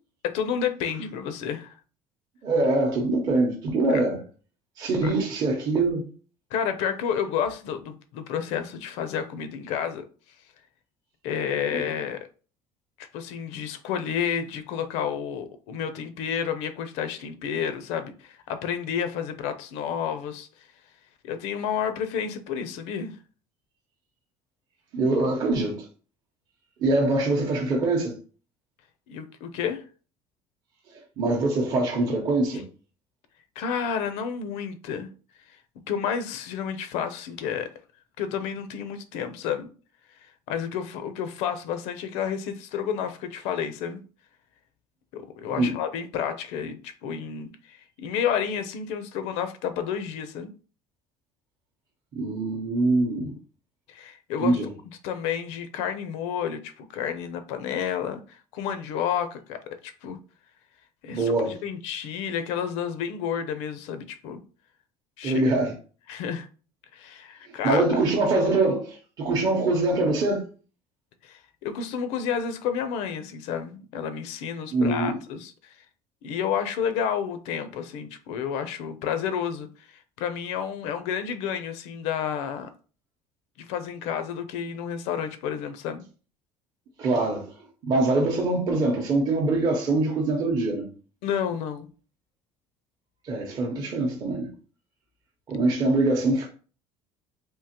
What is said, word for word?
É tudo um depende pra você. É, tudo depende, tudo é se isso, se aquilo. Cara, pior que eu, eu gosto do, do, do processo de fazer a comida em casa. É, tipo assim, de escolher, de colocar o, o meu tempero, a minha quantidade de tempero, sabe? Aprender a fazer pratos novos. Eu tenho uma maior preferência por isso, sabia? Eu, eu acredito. E é, mas você faz com frequência? E o, o quê? Mas você faz com frequência? Cara, não muita. O que eu mais geralmente faço, assim, que é. Porque eu também não tenho muito tempo, sabe? Mas o que eu, fa- o que eu faço bastante é aquela receita estrogonofe que eu te falei, sabe? Eu, eu acho ela Hum. bem prática e, tipo, em, em meia horinha, assim, tem um estrogonofe que tá pra dois dias, sabe? Hum, Eu gosto entendi. muito também de carne em molho, tipo, carne na panela, com mandioca, cara. Tipo, é, sopa de Boa, lentilha, aquelas das bem gordas mesmo, sabe? Tipo, tô cheio. ligado. Mas tu Cara, costuma fazer pra, tu costuma cozinhar pra você? eu costumo cozinhar às vezes com a minha mãe, assim, sabe? Ela me ensina os Uhum. pratos. E eu acho legal o tempo, assim, tipo, eu acho prazeroso. Pra mim é um, é um grande ganho, assim, da, de fazer em casa do que ir num restaurante, por exemplo, sabe? Claro. Mas aí você não, por exemplo, você não tem obrigação de cozinhar todo dia, né? Não, não. É, isso faz muita diferença também, né? Quando a gente tem a obrigação de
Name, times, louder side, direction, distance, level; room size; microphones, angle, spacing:
voice 1, 0.2-1.7 5.0-5.1 6.5-10.1 11.2-12.3 13.0-20.7 21.2-23.1 29.1-29.8 33.6-35.1 35.5-35.6 35.9-37.7 38.2-39.7 40.5-44.0 45.1-50.5 53.9-54.6 55.0-59.6 59.8-60.2 61.0-64.4 65.2-65.4 66.1-66.5 66.9-67.8 71.2-75.7 76.2-82.7 83.6-86.0 91.2-91.9, left 8 dB, 75° left, 0.5 m, -30 dB
voice 2, 2.4-4.2 4.8-6.0 11.7-11.8 24.9-25.9 26.8-28.1 31.2-32.6 45.6-45.7 52.1-53.3 54.4-54.7 61.1-61.6 65.2-65.8 67.5-70.4 74.7-75.2 87.0-87.6 87.8-90.9 93.3-94.5 95.5-96.5, right 2 dB, 35° right, 0.7 m, -24 dB
3.6 x 2.8 x 2.9 m
cardioid pair, 165°, 11 cm